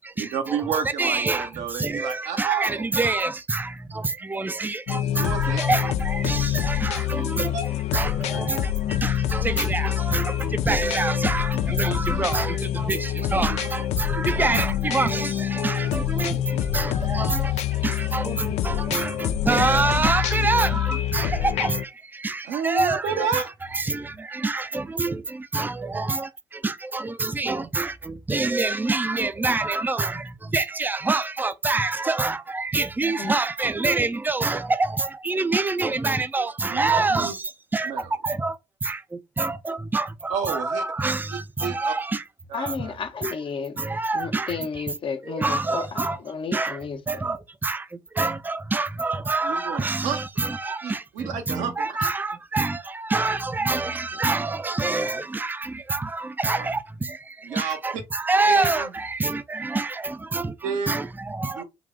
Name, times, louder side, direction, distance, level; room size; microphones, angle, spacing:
voice 1, 0.2-2.9 5.2-5.6 7.5-7.7 13.1-13.7 14.0-14.3 22.4-23.5 36.7-37.3 37.8-38.1 40.3-41.9 42.5-43.0 49.4-50.2 50.8-52.1 56.6-56.7 57.4-58.0 58.5-58.9 60.6-60.9 61.5-61.6, right 6 dB, 70° right, 0.9 m, -31 dB
voice 2, 1.0-7.5 7.9-23.0 23.9-38.6 38.8-42.2 43.2-43.3 43.8-44.7 45.3-46.2 46.5-46.8 47.1-47.9 48.1-51.0 51.5-57.2 57.5-60.5 60.9-61.6, right 3 dB, 15° right, 0.5 m, -26 dB
sound 1, 4.9-21.8, left 11 dB, 60° left, 0.4 m, -26 dB
voice 3, 42.5-43.8 44.1-47.0 54.9-55.2, left 5 dB, 45° left, 0.8 m, -32 dB
3.9 x 2.3 x 3.5 m
hypercardioid pair, 55°, 13 cm